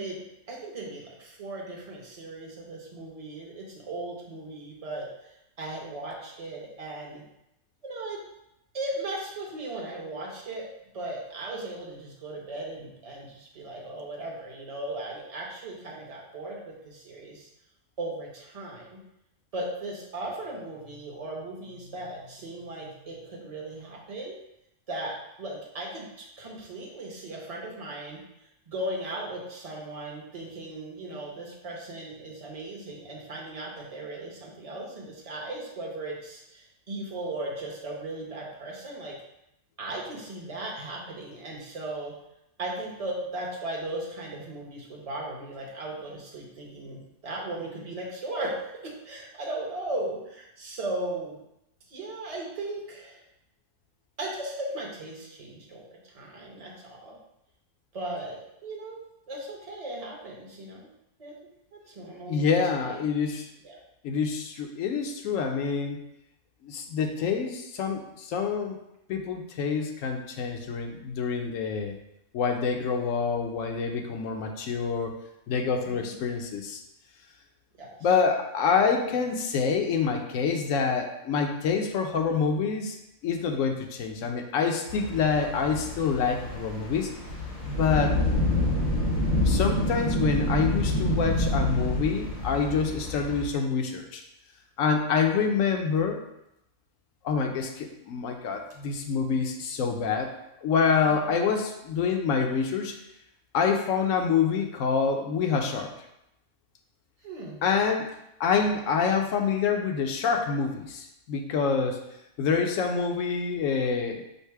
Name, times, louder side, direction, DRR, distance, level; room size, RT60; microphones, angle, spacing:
voice 1, 0.0-7.2 7.8-8.2 8.7-10.7 10.9-17.5 18.0-19.0 19.5-24.4 24.9-28.2 28.7-39.1 39.8-42.1 42.6-51.4 51.9-53.2 54.2-57.2 57.9-59.0 59.3-60.9 61.2-61.4 61.7-62.4 62.7-63.0 63.6-63.8 75.8-76.1 77.8-77.9 87.8-87.9 101.0-101.3 107.2-107.6, right 2 dB, 30° right, -2 dB, 0.8 m, -37 dB
voice 2, 62.3-63.5 64.0-66.0 66.6-68.8 69.1-71.9 72.3-75.2 75.5-76.8 78.0-83.0 83.2-87.1 87.6-88.2 89.4-94.2 94.8-96.2 97.2-100.3 100.6-102.9 103.5-105.9 107.6-108.1 108.4-112.0 112.4-114.2, left 5 dB, 70° left, 4 dB, 1.0 m, -26 dB
sound 1, 84.9-93.5, left 1 dB, 40° left, 0.6 m, -27 dB
5.4 x 2.0 x 4.6 m, 0.84 s
omnidirectional pair, 1.5 m